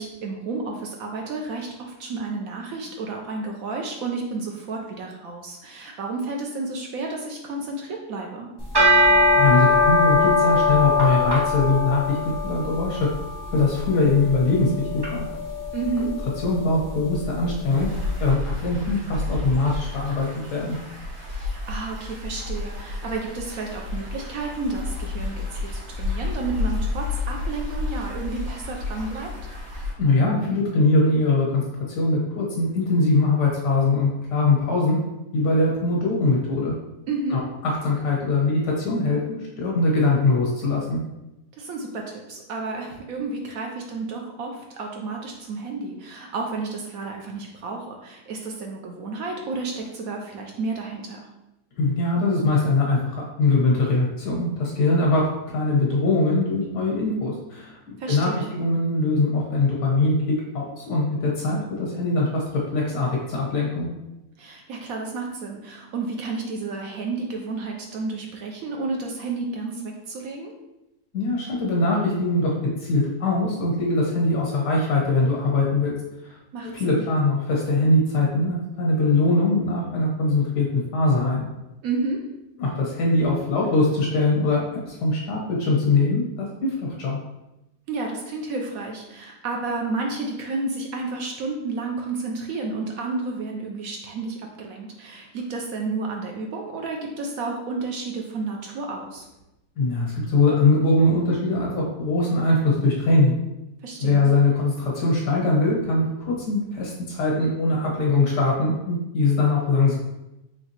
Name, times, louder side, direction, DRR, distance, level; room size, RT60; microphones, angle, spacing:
voice 1, 0.0-8.5 15.7-16.1 21.3-29.3 37.1-37.4 41.6-51.2 58.0-58.5 64.4-70.5 76.5-77.0 81.8-82.2 87.9-99.3 103.8-104.3, right 3 dB, 70° right, 1 dB, 0.9 m, -31 dB
sound 1, 8.6-17.9, left 2 dB, 30° right, 0.4 m, -22 dB
voice 2, 9.4-13.1 13.5-15.3 16.4-17.9 18.2-20.8 30.0-35.0 35.3-36.7 37.3-37.4 37.8-41.0 51.8-55.2 55.5-62.4 62.7-63.9 71.1-72.5 72.9-75.9 76.7-81.4 82.6-84.6 85.0-87.2 99.8-103.3 104.0-110.0, left 2 dB, 80° left, -3 dB, 1.8 m, -22 dB
sound 2, 17.7-29.9, left 3 dB, 85° right, 2.3 m, -31 dB
4.8 x 3.2 x 2.9 m, 0.93 s
omnidirectional pair, 1.8 m